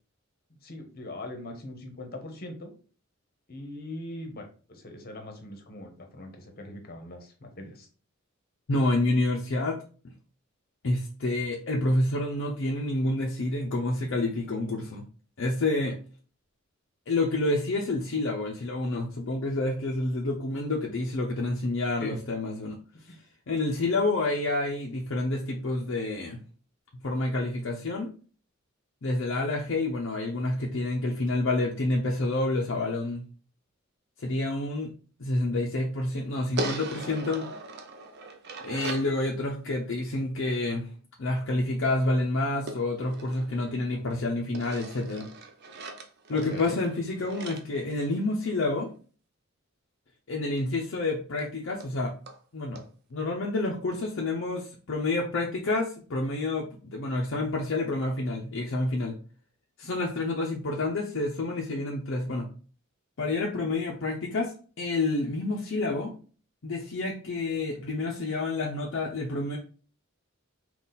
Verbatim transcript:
Sí, llegaba a valer máximo un cincuenta por ciento. Y bueno, pues esa era más o menos como la forma en que se calificaban las materias. No, en mi universidad, este, el profesor no tiene ningún decir en cómo se califica un curso. Ese, lo que lo decía es el sílabo, el sílabo uno. Supongo que sabes que es el documento que te dice lo que te van a enseñar, los Sí, temas, bueno. En el sílabo ahí hay diferentes tipos de forma de calificación. Desde la A a la G, y bueno, hay algunas que tienen que el final vale, tiene peso doble, o sea, balón. Sería un sesenta y seis por ciento, no, cincuenta por ciento. Y luego hay otros que te dicen que las calificadas valen más, o otros cursos que no tienen ni parcial ni final, etcétera. Lo que pasa ok. en física uno es que en el mismo sílabo, en el inciso de prácticas, o sea, bueno, normalmente en los cursos tenemos promedio prácticas, promedio, de- bueno, examen parcial y promedio final, y examen final. Esas son las tres notas importantes, se suman y se vienen tres. Bueno, para llegar al promedio de prácticas, el mismo sílabo decía que primero se llevaban las notas del promedio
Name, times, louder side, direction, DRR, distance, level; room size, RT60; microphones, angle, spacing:
voice 1, 0.6-2.7 3.5-7.9 22.0-22.2 23.1-23.2 46.3-46.8, left 1 dB, 50° left, 4 dB, 0.9 m, -41 dB
voice 2, 8.7-9.8 10.8-15.0 15.4-16.0 17.1-22.8 23.5-26.4 27.0-28.1 29.0-33.2 34.2-34.9 35.2-37.5 38.6-40.9 41.2-45.3 46.3-48.9 50.3-52.1 52.5-52.8 53.1-59.2 59.8-62.5 63.2-66.2 66.6-69.6, left 2 dB, 65° left, -1 dB, 0.6 m, -28 dB
Scratching and Clawing, 36.6-39.1 42.7-44.1 44.5-48.7 50.6-50.7 50.9-51.0 51.4-51.5 51.8-51.9 52.3-52.4 52.7-52.9, right 2 dB, 55° right, 0.6 m, -39 dB
3.9 x 2.4 x 4.0 m, 0.39 s
head